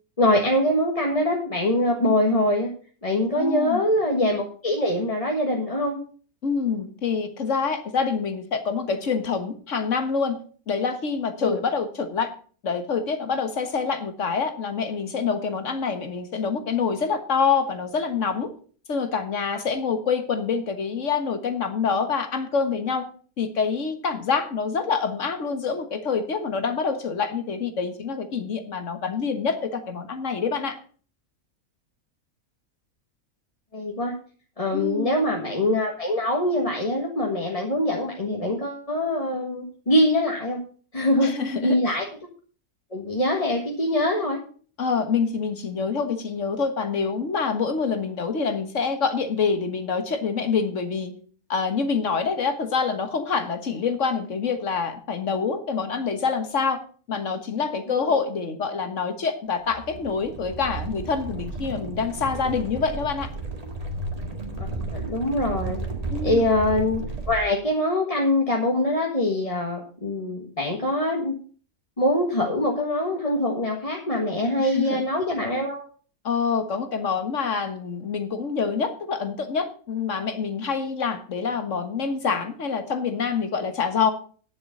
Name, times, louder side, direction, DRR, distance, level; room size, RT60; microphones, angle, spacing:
voice 1, 0.2-2.7 3.0-6.0 11.4-11.6 33.7-34.1 34.6-40.6 40.9-41.3 41.6-42.0 42.9-44.4 58.0-58.1 64.6-65.8 66.2-71.3 72.0-75.8, left 1 dB, 25° left, 0 dB, 1.7 m, -23 dB
voice 2, 3.4-3.8 6.4-10.4 10.7-12.3 12.6-18.5 18.9-23.1 23.4-30.8 34.7-35.1 41.2-42.0 44.8-51.1 51.5-56.8 57.1-63.3 66.1-66.5 74.6-75.0 76.2-84.1, left 5 dB, 55° left, 8 dB, 1.7 m, -26 dB
sound 1, 59.6-67.4, right 3 dB, 25° right, 2.0 m, -33 dB
10.0 x 7.5 x 6.6 m, 0.43 s
omnidirectional pair, 1.5 m